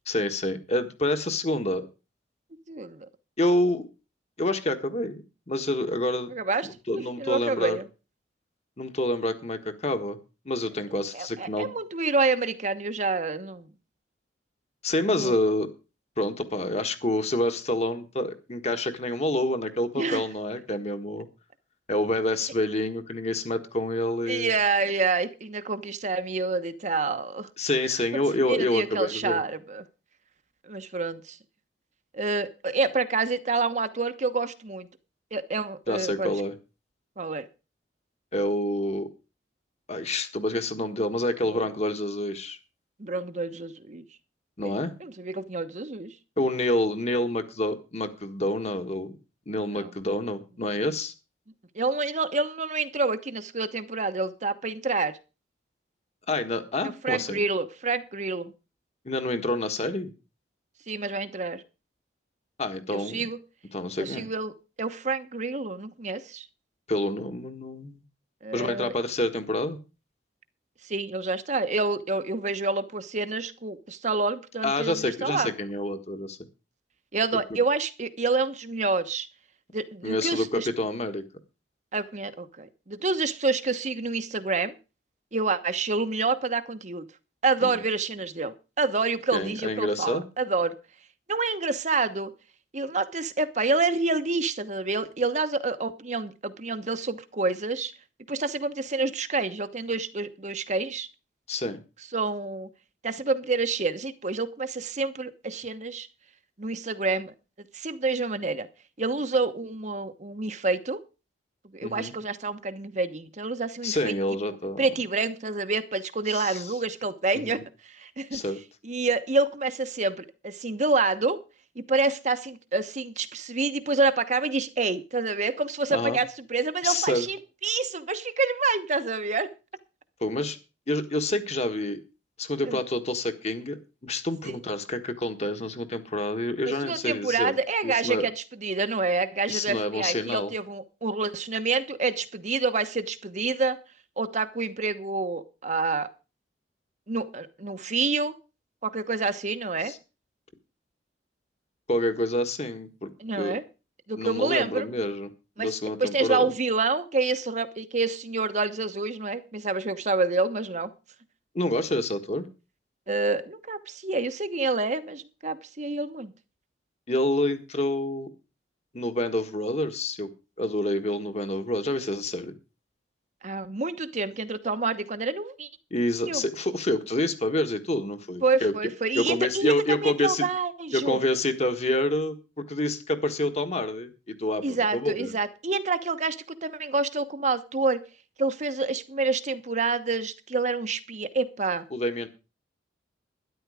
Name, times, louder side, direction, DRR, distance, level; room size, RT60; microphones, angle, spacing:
voice 1, 0.1-1.9 3.4-3.9 4.4-6.3 6.9-7.8 8.8-10.2 10.4-11.7 14.8-15.7 16.2-21.3 21.9-24.5 27.6-29.4 35.9-36.5 38.3-39.1 39.9-42.6 44.6-44.9 46.4-49.2 49.5-51.1 56.3-57.4 59.0-60.1 62.6-63.3 63.7-64.3 66.9-68.0 68.5-69.8 74.6-76.4 77.3-77.4 80.0-81.2 87.6-87.7 89.3-90.2 101.5-101.8 111.8-112.1 113.8-114.8 116.3-116.7 117.3-117.6 118.3-118.6 125.9-126.2 126.8-127.3 130.2-130.6 130.9-132.0 132.4-137.5 137.8-138.3 139.5-140.5 149.8-150.0 151.9-153.1 153.4-153.6 154.1-155.3 155.6-156.5 161.5-162.5 167.1-168.3 168.9-170.3 170.6-172.5 175.9-178.7 179.1-180.4 180.9-182.4 182.7-185.3 191.9-192.3, left 1 dB, 35° left, 9 dB, 1.5 m, -28 dB
voice 2, 2.7-3.1 6.3-7.9 11.1-13.7 15.1-15.3 20.0-20.2 24.3-27.5 28.5-29.8 30.7-31.4 32.1-34.9 35.3-36.3 37.2-37.4 41.5-41.7 43.0-44.0 44.6-44.7 45.0-46.1 49.7-49.9 51.7-55.1 56.8-58.5 60.9-61.6 62.9-63.4 64.0-64.5 64.8-66.5 68.4-68.9 70.9-75.5 77.1-79.3 79.7-80.7 81.9-84.7 85.3-87.0 87.4-90.7 91.3-92.3 92.7-97.9 98.3-101.1 102.1-102.7 103.0-106.1 106.6-107.3 107.7-108.7 109.0-111.0 111.7-114.1 114.8-118.4 118.8-121.4 121.8-127.4 127.6-129.5 132.7-132.8 134.4-134.6 136.6-143.8 144.2-146.1 147.1-148.3 148.8-149.9 153.2-153.6 154.1-154.9 155.6-155.7 156.0-160.9 163.1-166.3 173.4-175.7 176.3-176.4 178.4-181.2 184.6-188.0 188.4-191.8, right 3 dB, 40° right, 11 dB, 1.1 m, -28 dB
12.5 x 11.0 x 5.0 m, 0.31 s
head